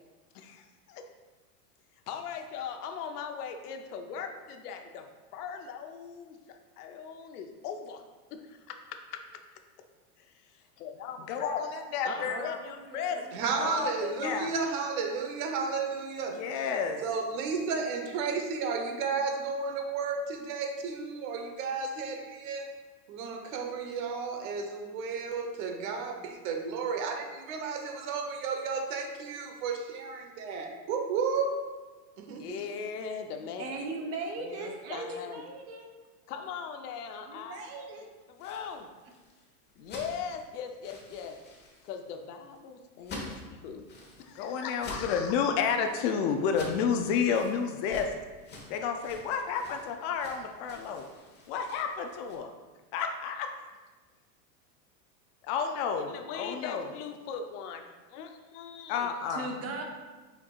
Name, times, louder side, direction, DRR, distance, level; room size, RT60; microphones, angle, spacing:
voice 1, 0.3-1.1 2.1-8.0 8.3-9.4 10.2-11.6 12.0-13.3 32.3-33.8 34.4-35.4 36.3-37.9 38.3-38.9 39.8-41.4 41.8-43.9 44.2-45.3 56.1-59.1, left 7 dB, 70° left, 5 dB, 0.8 m, -40 dB
voice 2, 11.3-12.6 13.6-14.5 16.3-17.0 44.3-48.1 48.7-51.1 51.5-52.5 52.9-53.5 55.4-56.9 58.9-59.5, left 6 dB, 45° left, 5 dB, 0.5 m, -30 dB
voice 3, 12.2-13.8 33.6-35.9 37.3-38.0 59.3-59.8, right 3 dB, 30° right, 2 dB, 0.9 m, -39 dB
voice 4, 13.3-16.4 17.0-22.7 23.1-31.6 32.2-32.6, right 5 dB, 60° right, 4 dB, 1.1 m, -33 dB
sound 1, 38.2-52.4, left 2 dB, 20° left, 1.2 m, -48 dB
8.6 x 4.5 x 2.4 m, 1.3 s
supercardioid pair, 130°, 47 cm